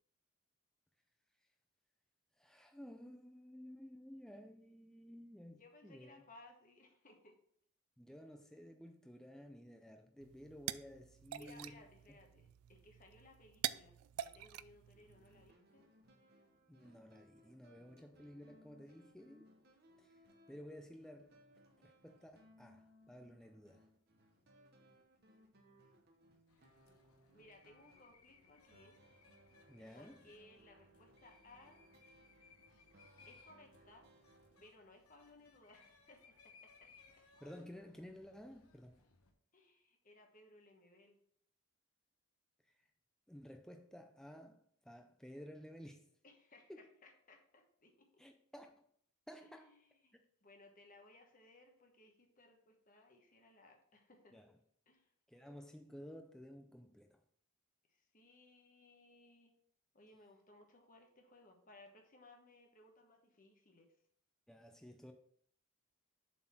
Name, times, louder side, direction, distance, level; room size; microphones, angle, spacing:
voice 1, 2.4-6.1 8.0-12.2 16.7-19.5 20.0-20.2 20.5-21.4 21.8-23.9 29.7-30.3 37.4-39.0 42.8-42.9 43.3-46.1 48.2-48.7 49.3-49.7 54.3-54.5 55.3-57.2 64.5-65.1, equal, 5° left, 0.4 m, -54 dB
voice 2, 5.5-7.4 11.4-15.9 17.7-18.4 19.0-19.1 27.3-29.0 29.9-31.9 33.2-34.1 34.6-36.9 39.5-41.2 46.2-48.2 49.4-54.4 54.9-55.1 57.9-59.5 59.9-63.9, left 2 dB, 40° left, 1.1 m, -63 dB
sound 1, 10.2-15.5, right 13 dB, 85° right, 0.3 m, -46 dB
sound 2, 14.9-34.6, equal, 50° right, 1.1 m, -67 dB
sound 3, 26.5-39.3, left 4 dB, 85° left, 0.9 m, -67 dB
7.3 x 4.1 x 4.3 m
head